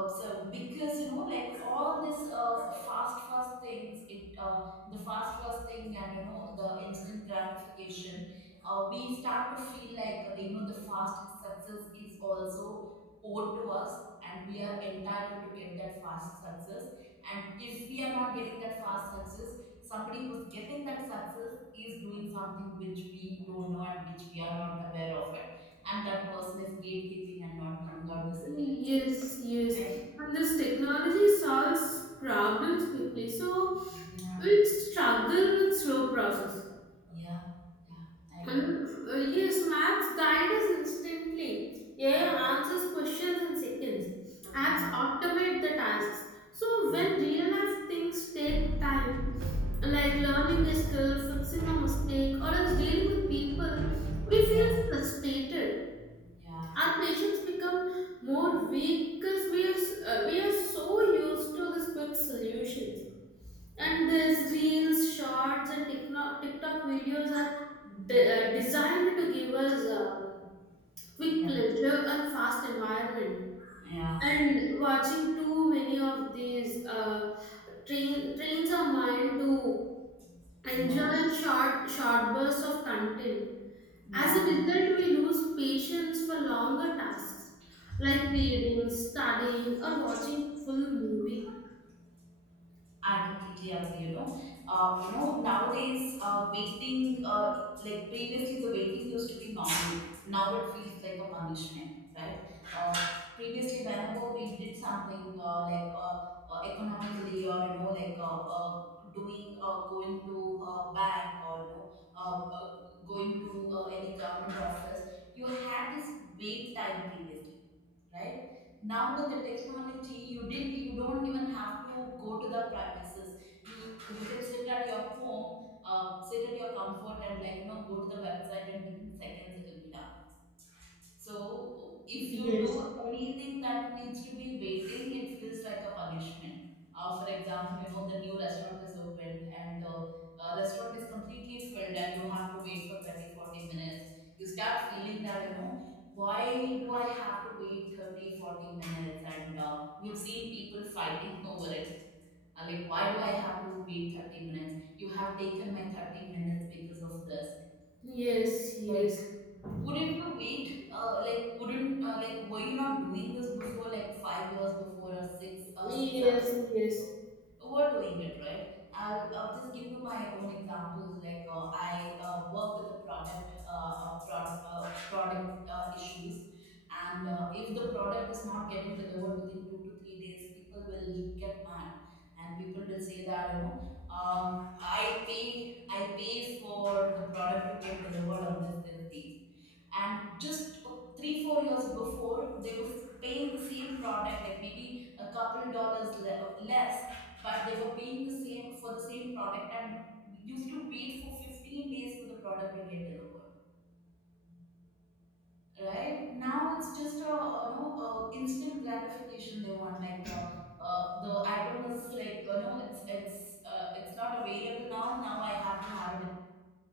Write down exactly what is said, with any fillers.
So because you know like all this uh, fast fast things it uh, the fast fast thing and you know the instant gratification, uh, we start to feel like uh, you know the fast success is also owed to us and we are entitled to get that fast success. And if we are not getting that fast success, somebody who's getting that success is doing something which we don't know and which we are not aware of it, and that person is gatekeeping and not coming out visible itself. Yes, yes. Right. And this technology solves problems quickly. So Yeah. we struggle with slow process. Yeah. Yeah. I agree. And uh, yes, maths guide us instantly. A I answers questions in seconds. Apps Yeah. automate the tasks. So when Yeah. real life things take time, like learning a skill, fixing a mistake, or else dealing with people, we feel Yeah. frustrated. Yeah. Our patience become more weak because we are s- uh, we are so used to this quick solutions. And these reels, shorts, and TikTok, TikTok videos are de- uh, designed to give us uh, quick Yeah. pleasure and fast environment. Yeah. And watching too many of these uh, train trains our mind to Yeah. enjoy short short bursts of content. As a Yeah. result, we lose patience for longer tasks like reading, studying, or watching full movie. I completely agree. You know, uh, you know, nowadays, uh, waiting, uh, like previously, the waiting used to be normal. Now it feels like a punishment, right? Uh, previously, whenever we did something uh, like uh, uh, economically, or you know, like uh, uh, doing, uh, going to a bank, or you know, uh, uh, going to uh, any government office, you had this wait time previously, right? Now with the technology, you didn't you don't even have to go to the premises. You you can sit at your home, uh, sit at your comfort, and like you know go to the website, and within seconds it will be done. So if you do Yes. anything that needs to be waiting, it feels like a punishment. Uh, for example, you know the new restaurant is opened, and the uh, restaurant is completely filled, and you have to wait for thirty forty minutes. You start feeling that you know why do I have to wait thirty forty minutes, and uh, we've seen people fighting over it. Uh, like why do I have to wait thirty minutes? You have taken my thirty minutes because of this. Yes, Like, yes. wouldn't you wait? Uh, like, wouldn't uh, like were you not doing this before, like five years before or six, uh, six seven Yes, years yes. before? Were doing it, right? I'll, I'll just give you my own examples. Like, uh, I uh, work with the product, uh, uh, prod, uh, product uh, issues, and uh, if the product is not getting delivered within two to three days, people will get mad, and people will say that you know, um, I pay, I pay for the product to get delivered on this this date, and just uh, three four years before they were paying the same product, like maybe a couple dollars le- uh, less, but they were paying the same for the same product, and used to wait for fifteen days for the product to get delivered. Right now it's just a, a no uh, instant gratification they want, like uh, uh, the item is like you know it's it's uh, it's not available now, now I have to have it.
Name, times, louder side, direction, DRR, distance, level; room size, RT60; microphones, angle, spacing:
voice 1, 0.0-12.9 13.2-13.9 14.2-16.9 17.2-19.5 19.9-28.4 28.7-28.8 29.7-29.9 34.0-34.5 37.1-37.6 37.9-38.0 38.3-38.7 44.4-44.9 46.8-47.1 50.0-50.1 51.6-51.8 54.4-54.7 56.4-56.8 63.8-64.0 67.3-67.6 71.3-71.5 73.6-74.4 80.7-81.0 84.0-84.6 87.9-88.4 90.1-90.2 91.4-91.5 93.0-101.9 102.1-111.8 112.1-112.7 113.0-115.0 115.3-117.4 118.1-118.4 118.8-125.6 125.8-130.1 130.7-130.9 131.2-136.6 136.9-140.1 140.4-144.0 144.4-145.8 146.1-151.9 152.6-154.7 155.0-157.5 158.9-159.1 159.8-166.5 167.6-168.6 168.9-180.4 180.7-181.9 182.4-183.8 184.1-189.3 189.9-192.9 193.2-203.4 205.8-213.3 213.6-216.3, equal, 30° right, -5 dB, 0.8 m, -37 dB
voice 2, 28.4-29.8 30.2-34.0 34.4-36.6 38.4-41.6 42.0-44.1 44.5-46.2 46.5-49.5 49.8-53.9 54.2-55.8 56.7-63.0 63.8-67.5 67.9-70.3 71.2-73.4 74.2-79.8 80.6-83.5 84.1-87.3 88.0-91.4 132.3-132.7 158.0-159.1 159.6-159.8 165.8-167.0 210.2-210.4 212.1-212.2, equal, ahead, -8 dB, 0.6 m, -30 dB
sound 1, 48.5-54.9, right 1 dB, 70° right, 0.3 m, -33 dB
5.4 x 2.1 x 2.6 m, 1.2 s
head